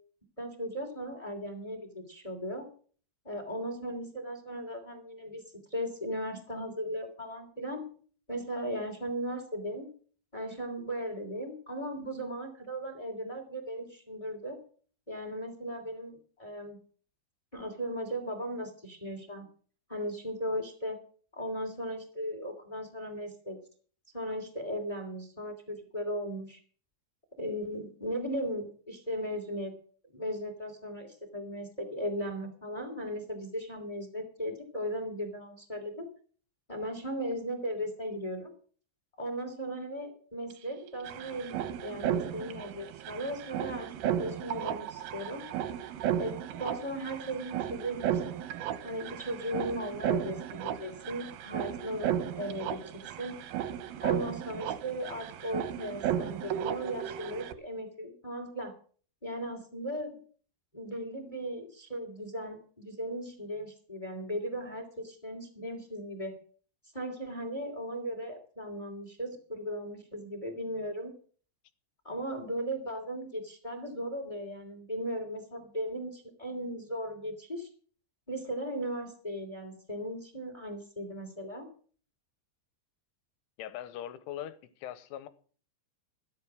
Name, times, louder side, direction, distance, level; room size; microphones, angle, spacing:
voice 1, 0.4-2.7 3.2-5.4 5.7-7.9 8.3-9.9 10.3-14.6 15.1-16.8 17.5-19.5 19.9-21.0 21.4-23.6 24.1-26.6 27.4-29.7 30.1-36.1 36.7-38.5 39.2-45.4 46.2-48.4 48.8-52.1 52.3-52.8 53.2-53.5 54.0-58.7 59.2-60.2 60.7-66.3 66.9-71.1 72.0-77.7 78.3-81.7, equal, 10° left, 2.0 m, -37 dB
CR - Darkflow, 40.5-40.6 40.8-57.5, right 10 dB, 70° right, 2.3 m, -34 dB
voice 2, 83.6-85.3, left 11 dB, 85° left, 3.4 m, -41 dB
13.5 x 10.5 x 6.2 m
omnidirectional pair, 5.5 m